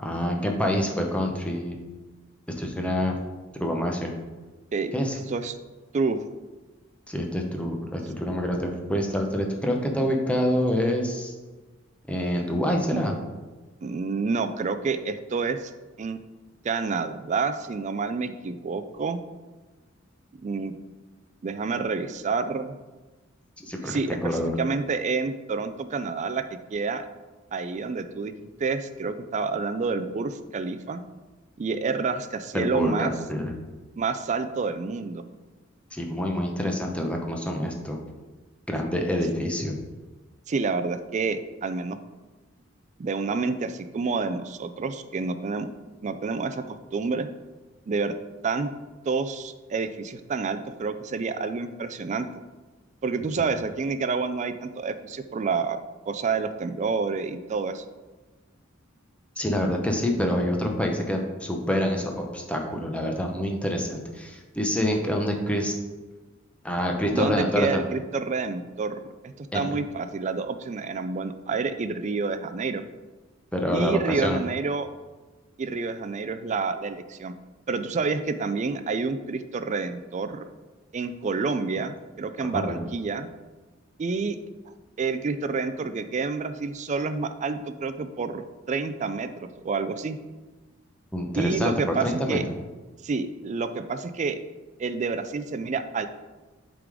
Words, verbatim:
Ah, ¿qué país fue country? Esto es una true o máxima. ¿Qué Eh, es? Esto es true. Sí, esta es true. La estructura más grande puede estar. Creo que está ubicado es en Dubái, ¿será? No, creo que esto es en Canadá, si no mal me equivoco. Mm, Déjame revisar. Sí, sí, porque Sí, tengo la duda. específicamente en Toronto, Canadá, la que queda ahí donde tú dijiste, creo que estaba hablando del Burj Khalifa, y es el El rascacielos Burger, sí. más, más alto del mundo. Sí, muy, muy interesante, ¿verdad? ¿Cómo son estos grandes edificios? Sí, la verdad es que al menos de una mente así como de nosotros, que no tenemos, no tenemos esa costumbre de ver tantos edificios tan altos, creo que sería algo impresionante. Porque tú sabes, aquí en Nicaragua no hay tantos edificios por la cosa de los temblores y todo eso. Sí, la verdad que sí, pero hay otros países que superan esos obstáculos, la verdad, muy interesante. Dicen que donde Chris, ah, Cristo ¿Dónde Redentor queda el está Cristo Redentor? Esto está muy en, fácil. Las dos opciones eran Buenos Aires y Río de Janeiro. pero la Y Río de locación, Janeiro, y Río de Janeiro es la, la elección. Pero tú sabías que también hay un Cristo Redentor en Colombia, creo que en Colombia. Barranquilla, y el Cristo Redentor que queda en Brasil solo es más alto, creo que por treinta metros o algo así. Y lo Interesante, que por pasa es treinta metros. que, sí, lo que pasa es que el de Brasil se mira alto.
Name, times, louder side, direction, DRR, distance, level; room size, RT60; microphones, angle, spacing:
voice 1, 0.0-1.8 2.5-3.2 3.6-4.1 4.9-5.2 7.1-11.3 12.1-13.1 23.6-24.5 32.5-33.5 35.9-38.0 38.7-39.8 53.4-53.5 59.4-65.8 66.6-67.8 69.5-69.6 73.5-74.4 82.5-82.8 91.1-92.4, equal, 5° left, 2 dB, 0.8 m, -27 dB
voice 2, 13.8-15.7 16.0-16.2 16.6-19.2 20.4-20.7 21.4-22.8 23.9-27.0 27.5-31.0 31.6-33.1 34.0-35.2 40.5-42.0 43.0-45.7 46.0-46.6 46.9-47.3 47.9-48.1 48.4-48.7 49.0-52.3 53.0-55.8 56.1-57.8 67.1-72.8 73.7-74.9 75.6-77.3 77.7-80.4 80.9-83.3 84.0-84.4 84.7-89.3 89.6-90.2 91.3-92.4 93.0-94.4 94.8-96.1, right 4 dB, 35° right, 10 dB, 0.4 m, -28 dB
7.9 x 3.8 x 4.9 m, 1.2 s
head